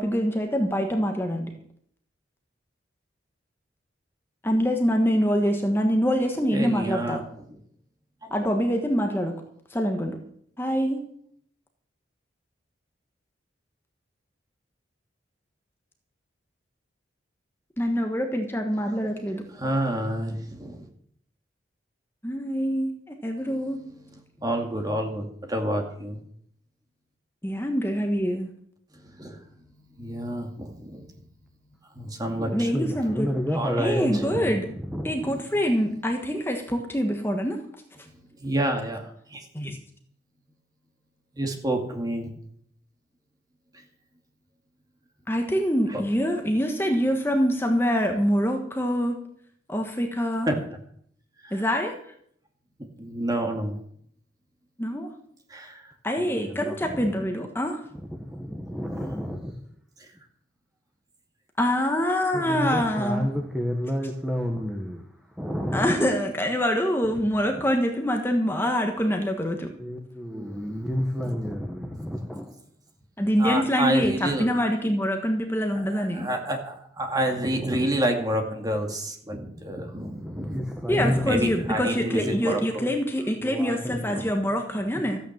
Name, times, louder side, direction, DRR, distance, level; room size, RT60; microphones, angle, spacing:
voice 1, 0.0-1.5 4.4-7.2 8.3-9.3 9.7-10.2 10.6-11.0 17.8-19.4 22.2-23.8 27.4-28.5 32.5-33.3 33.8-34.7 35.0-37.6 39.5-39.8 45.3-49.2 49.7-50.5 51.5-52.0 54.8-55.1 56.0-57.8 61.6-63.3 65.7-69.7 73.2-76.3 80.9-85.2, equal, 10° left, 3 dB, 1.5 m, -25 dB
voice 2, 6.5-7.4 8.2-8.4 18.7-20.9 23.4-26.2 28.9-31.3 31.9-33.2 33.5-34.3 35.3-36.0 38.1-39.5 41.4-42.3 43.7-43.8 45.9-46.1 50.4-50.8 51.4-52.0 53.0-53.8 55.5-55.9 59.0-59.1 70.3-70.8 73.4-74.5 75.7-82.9 83.9-84.3, right 1 dB, 20° right, 3 dB, 2.3 m, -30 dB
voice 3, 32.7-35.3 56.2-57.2 57.9-59.5 62.3-66.0 67.5-67.6 69.8-72.5 80.0-82.9 83.4-84.4, equal, 5° right, 2 dB, 1.4 m, -31 dB
14.0 x 9.3 x 7.4 m, 0.66 s
head